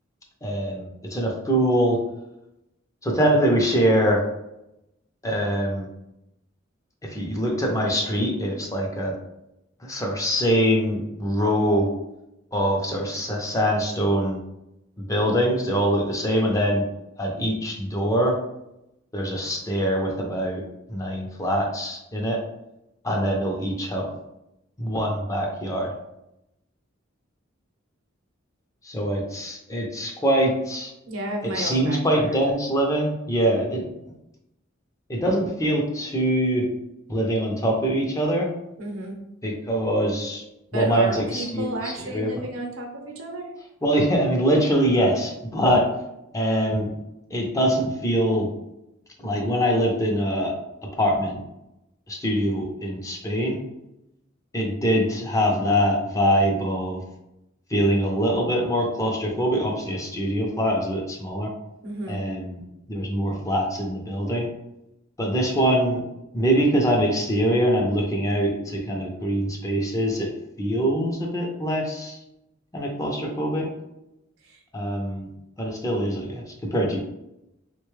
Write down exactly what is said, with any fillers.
Um, it's in a pool. So technically we share, um, if you looked at my street, it's like a, a sort of same row of sort of sandstone buildings. They all look the same. And then at each door, there's a stair with about nine flats in it. And then they'll each have one backyard. So it's it's quite, Yeah, I have it my own seems quite backyard. dense living. Yeah, it it doesn't feel too living on top of each other because, well, But mine's are ex people actually extreme. living on top of each other? Well, yeah, I mean, literally yes, but um, it doesn't feel like when I lived in a apartment studio in Spain, it did have that vibe of feeling a little bit more claustrophobic. Obviously, a studio flat was a bit smaller, Mhm. and there was more flats in the building. But this one, maybe because I'm exterior and I'm looking out to kind of green spaces, it feels a bit less kind of claustrophobic. Um, but it still is, I guess, compared to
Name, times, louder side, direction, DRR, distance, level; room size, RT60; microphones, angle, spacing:
voice 1, 0.4-2.0 3.0-4.2 5.2-5.9 7.1-9.1 9.8-11.9 12.5-14.4 15.0-16.8 17.2-18.4 19.1-20.6 20.9-22.4 23.0-24.1 24.8-25.9 28.8-30.9 31.4-33.8 35.1-36.7 37.1-38.5 39.4-40.4 40.7-42.3 43.8-45.8 46.3-46.9 47.3-48.5 49.2-50.6 50.9-51.4 52.1-53.6 54.5-57.0 57.7-61.5 62.1-62.6 62.9-64.5 65.2-66.0 66.3-70.3 70.6-72.2 72.7-73.7 74.7-75.3 75.6-76.4 76.7-77.0, equal, 15° left, 0 dB, 0.5 m, -23 dB
voice 2, 31.1-32.4 38.8-39.2 40.7-43.5 61.8-62.2 74.4-74.6, right 1 dB, 85° right, 1 dB, 0.8 m, -32 dB
3.8 x 2.2 x 3.1 m, 0.87 s
head